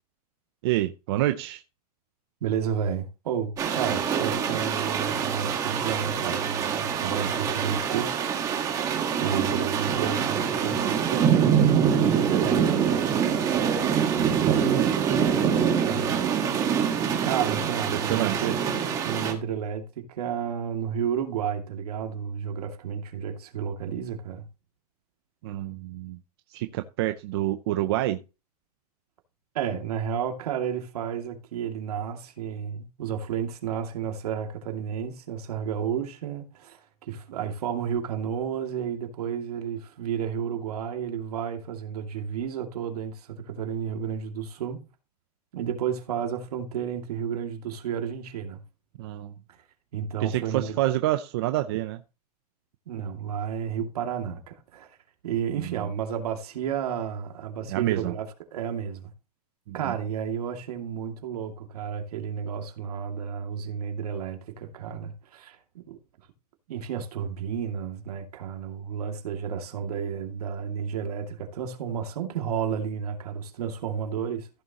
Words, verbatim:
E aí, boa noite. Beleza, velho? Ou, cara, eu tinha antigamente lá, agora curso de YouTube, e eu comecei a assistir uns vídeos de internet, hidrelétrica. Cara, não tem nada, eu Impressionante. comecei numa hidrelétrica no Rio Uruguai, tá ligado? Geograficamente, onde é que se localiza, cara? Hum, fica perto do Uruguai? É, na real, cara, ele faz aqui, ele nasce, os afluentes nascem na Serra Catarinense, na Serra Gaúcha, que f- aí forma o Rio Canoas, e aí depois ele vira Rio Uruguai, ele vai fazendo a divisa toda entre Santa Catarina e Rio Grande do Sul, e depois faz a fronteira entre Rio Grande do Sul e Argentina. Hum, Então pensei que foi fosse no... Foz do Iguaçu, nada a ver, né? Não, lá é Rio Paraná, cara. E, enfim, ah, Hum, mas a bacia, a é a bacia mesma. hidrográfica é a mesma. Uhum. Cara, e aí eu achei muito louco, cara, aquele negócio lá da usina hidrelétrica, cara. Enfim, as turbinas, né, cara, o lance da geração da, da energia elétrica, a transformação que rola ali, né, cara, os transformadores.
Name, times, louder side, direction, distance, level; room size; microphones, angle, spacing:
voice 1, 0.6-1.6 4.5-4.6 14.4-14.9 17.9-18.5 25.4-26.2 26.5-28.2 49.0-49.3 50.2-52.0 55.6-55.9 57.7-58.1 59.7-59.9, right 15 dB, 40° right, 0.6 m, -28 dB
voice 2, 2.4-8.2 9.1-13.1 15.8-16.2 17.2-18.6 19.0-24.4 29.5-44.9 45.5-48.6 49.9-50.8 52.9-54.9 55.2-59.1 59.7-66.0 66.7-74.5, right 8 dB, 70° right, 2.4 m, -32 dB
Rain and Thunder, 3.6-19.3, right 8 dB, 15° right, 1.6 m, -25 dB
15.0 x 6.6 x 3.0 m
supercardioid pair, 170°, 20 cm